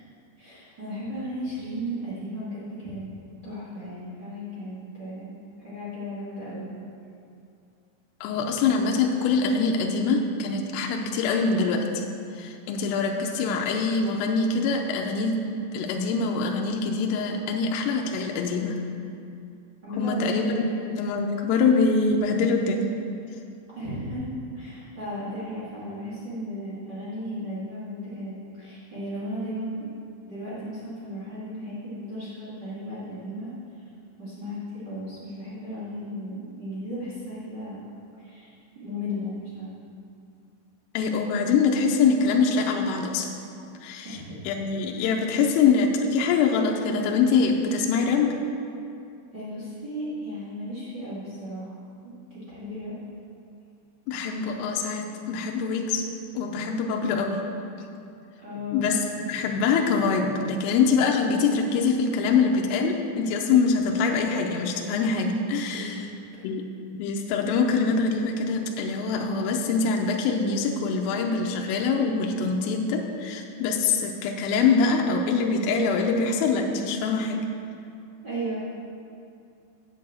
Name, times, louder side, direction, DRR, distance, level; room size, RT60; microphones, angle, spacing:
voice 1, 0.4-3.1 3.4-6.7 19.8-20.4 20.7-20.8 23.7-29.8 30.2-33.5 34.2-34.6 34.8-37.8 38.2-38.5 38.8-39.7 44.0-44.4 49.3-51.7 52.0-52.9 58.4-58.9 65.7-66.0 78.2-78.6, equal, 30° right, -10 dB, 2.1 m, -35 dB
voice 2, 8.2-12.0 12.3-15.4 15.7-18.8 20.0-20.4 20.9-22.9 40.9-43.4 43.8-44.2 44.4-48.4 54.1-56.1 56.4-57.4 58.7-66.0 66.4-66.7 66.9-77.4, left 4 dB, 80° left, 1 dB, 3.3 m, -24 dB
8.6 x 7.8 x 7.6 m, 2.6 s
omnidirectional pair, 5.9 m